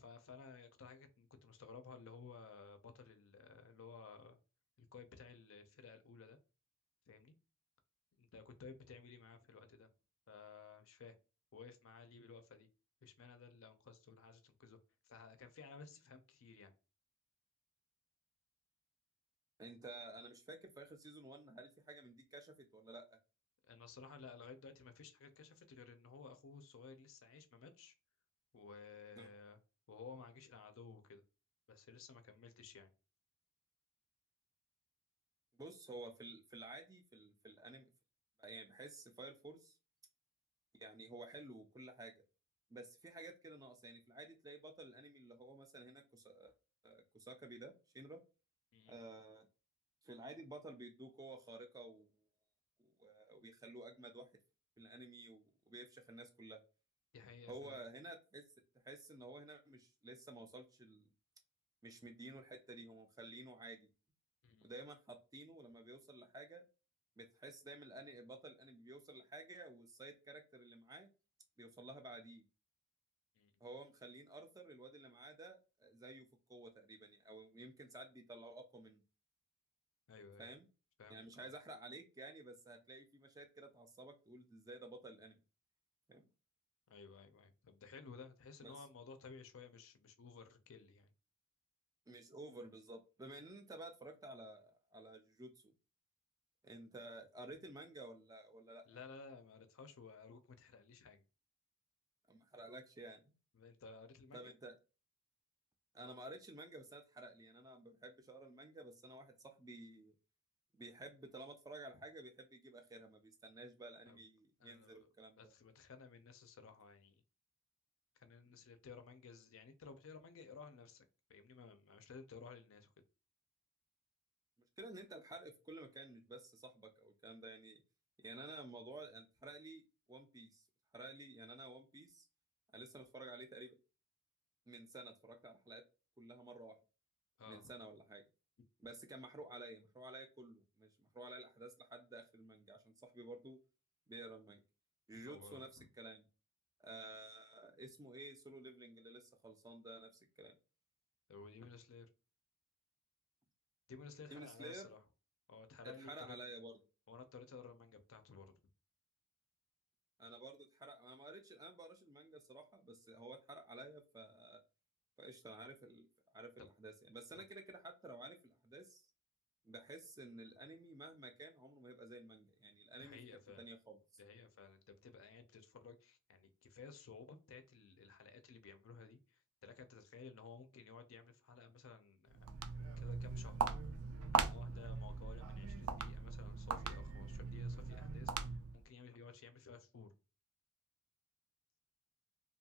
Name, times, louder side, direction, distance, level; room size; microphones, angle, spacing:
voice 1, 0.0-4.4 4.8-6.4 7.1-7.3 8.2-9.9 10.3-11.2 11.5-12.7 13.0-14.8 15.0-16.7 23.7-27.9 28.5-29.6 29.9-31.2 31.7-32.9 48.7-48.9 57.1-57.8 64.4-64.7 73.4-73.5 80.1-80.5 81.0-81.5 86.9-91.1 98.9-101.2 103.5-104.5 114.1-114.2 114.6-115.1 115.4-117.2 118.2-121.0 121.3-122.9 137.4-137.7 145.3-145.9 151.3-152.1 153.9-155.0 155.5-156.3 157.1-158.5 166.6-166.7 173.0-173.6 174.2-182.5 183.0-183.6 184.3-190.1, left 5 dB, 65° left, 0.5 m, -56 dB
voice 2, 19.6-23.2 29.2-29.3 35.6-37.9 38.4-39.8 40.7-42.2 42.7-46.5 46.8-48.2 48.9-49.5 50.0-52.1 52.8-54.3 54.8-56.6 57.5-58.4 58.7-61.1 61.8-63.9 64.6-66.6 67.2-71.1 71.6-72.5 73.6-79.0 80.4-80.7 81.1-85.4 86.1-86.3 88.6-88.7 92.1-95.7 96.6-98.9 102.3-103.3 104.3-104.7 105.9-110.1 110.7-115.5 124.8-127.8 128.2-129.8 130.1-130.6 130.9-132.3 132.7-133.8 134.7-135.8 136.2-136.8 137.5-138.2 138.8-143.6 144.1-144.6 145.1-145.7 146.0-146.3 146.8-150.5 154.3-154.9 155.8-156.8 160.2-164.6 165.2-166.1 166.3-169.0 169.6-173.2 173.6-174.2, right 2 dB, 15° right, 0.3 m, -53 dB
Walk footsteps, 182.3-188.8, right 5 dB, 85° right, 0.3 m, -40 dB
2.6 x 2.3 x 2.8 m
head